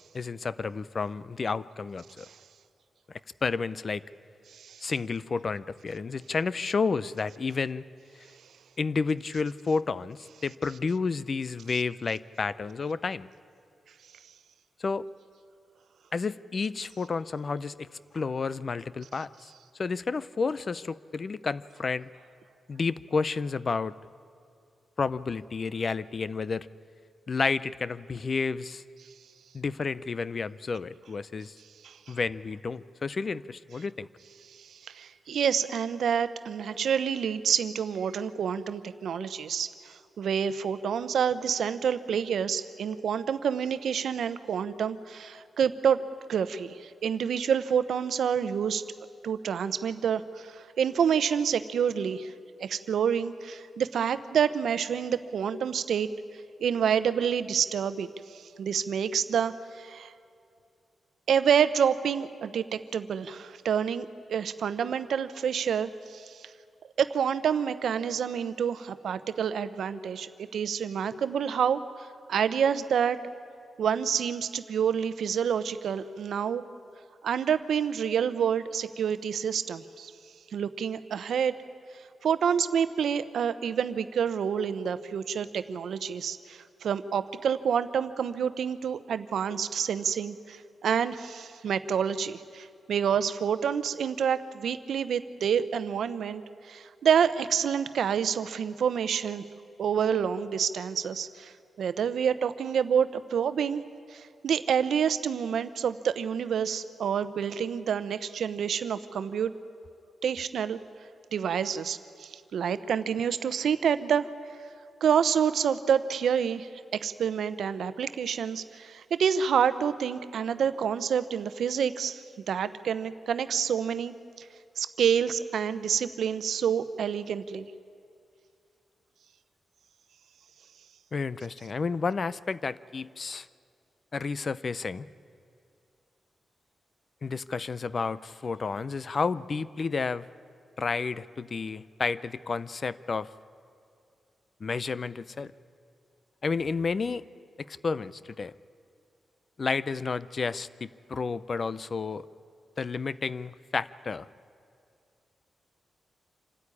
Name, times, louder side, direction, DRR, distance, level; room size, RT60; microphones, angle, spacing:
voice 1, 0.1-2.3 3.4-4.0 4.8-7.8 8.8-13.3 14.8-15.1 16.1-17.9 18.1-19.3 19.8-22.1 22.7-23.9 25.0-26.7 27.3-28.8 29.5-31.6 32.1-34.1 131.1-133.5 134.1-135.1 137.2-140.3 140.8-143.3 144.6-145.5 146.4-147.2 147.6-148.5 149.6-152.2 152.8-154.3, left 4 dB, 50° left, 17 dB, 0.5 m, -31 dB
voice 2, 4.5-4.9 31.8-32.2 34.5-46.0 46.3-48.8 49.2-52.3 52.6-56.1 56.6-60.1 61.3-66.5 67.0-73.2 73.8-76.6 77.2-80.1 80.5-81.5 82.2-99.4 99.8-103.8 104.1-109.5 110.2-110.8 111.3-114.3 115.0-124.5 124.8-127.7, right 7 dB, 85° right, 12 dB, 0.8 m, -28 dB
26.0 x 13.0 x 9.8 m, 2.4 s
cardioid pair, 85°, 0 cm